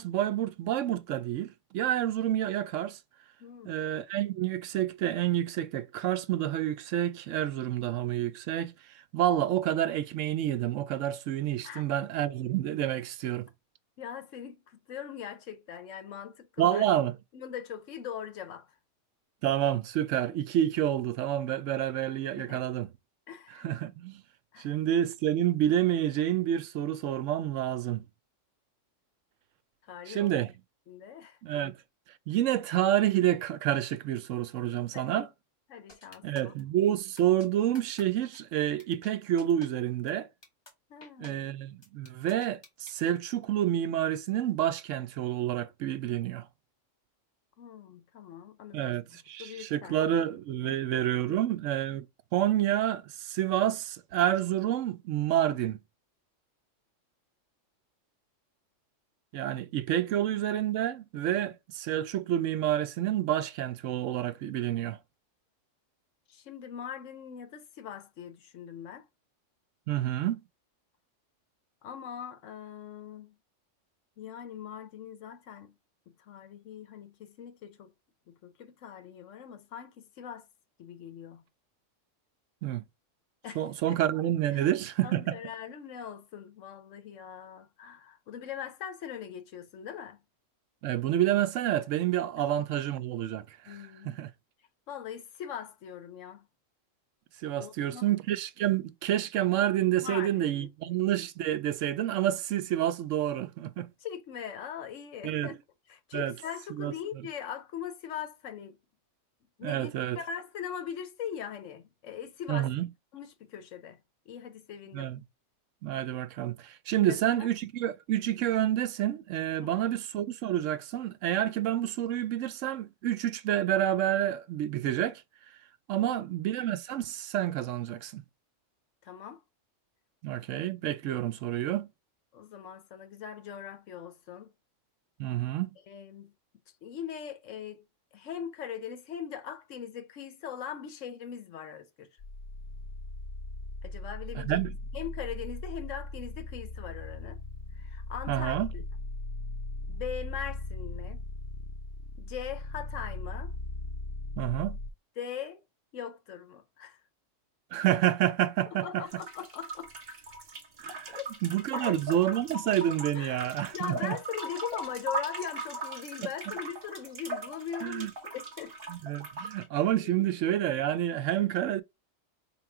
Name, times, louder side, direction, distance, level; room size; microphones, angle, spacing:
voice 1, 0.0-3.0 3.6-8.7 9.1-13.5 16.6-17.1 19.4-22.9 23.6-24.2 24.6-28.0 30.1-30.5 31.4-31.8 32.3-35.3 36.2-40.3 41.2-46.4 48.7-52.1 52.3-55.8 59.3-65.0 69.9-70.4 82.6-82.8 83.5-85.4 90.8-93.8 94.0-94.3 97.4-103.9 105.2-105.6 106.1-106.3 106.8-107.3 109.6-110.2 112.5-112.9 114.9-115.2 115.8-125.2 125.9-128.2 130.2-131.9 135.2-135.7 144.4-144.7 148.3-148.7 154.4-154.8 157.7-159.0 160.8-164.2 167.8-168.1 168.9-171.8, right 12 dB, 80° right, 0.9 m, -29 dB
voice 2, 3.4-3.8 11.6-11.9 14.0-16.9 17.3-18.7 22.3-22.7 23.3-23.7 24.5-24.7 29.8-30.4 30.9-31.4 34.9-35.3 35.7-36.5 40.9-41.5 47.6-50.0 50.5-50.8 51.2-51.4 66.3-69.1 71.8-73.4 74.2-75.7 76.1-77.9 78.3-80.5 80.8-81.5 83.4-84.0 84.5-84.7 85.0-90.2 92.7-92.8 93.7-94.2 94.9-96.5 97.6-98.1 100.0-101.1 104.0-105.5 105.9-108.8 109.6-112.7 113.1-114.0 114.3-115.1 117.0-117.5 119.6-119.7 125.9-126.2 129.0-129.4 132.3-134.5 135.9-136.3 136.8-137.9 138.1-142.1 143.8-144.6 144.9-147.4 147.8-148.8 149.8-151.2 152.2-153.5 155.2-155.6 155.9-157.0 158.8-159.9 161.1-161.3 161.7-162.0 163.1-168.1 168.3-168.8 170.0-170.1, left 8 dB, 80° left, 1.1 m, -41 dB
sound 1, 35.9-36.6 37.2-37.5 37.7-38.0 38.3-38.4 38.8-39.1 39.4-39.7 40.1-40.2 40.4-40.7 41.0-41.3 41.8-43.0, left 1 dB, 20° left, 1.3 m, -51 dB
sound 2, 142.2-154.9, left 2 dB, 60° left, 0.6 m, -38 dB
sound 3, 159.0-169.6, right 2 dB, 55° right, 1.1 m, -39 dB
3.6 x 3.1 x 4.7 m
omnidirectional pair, 1.3 m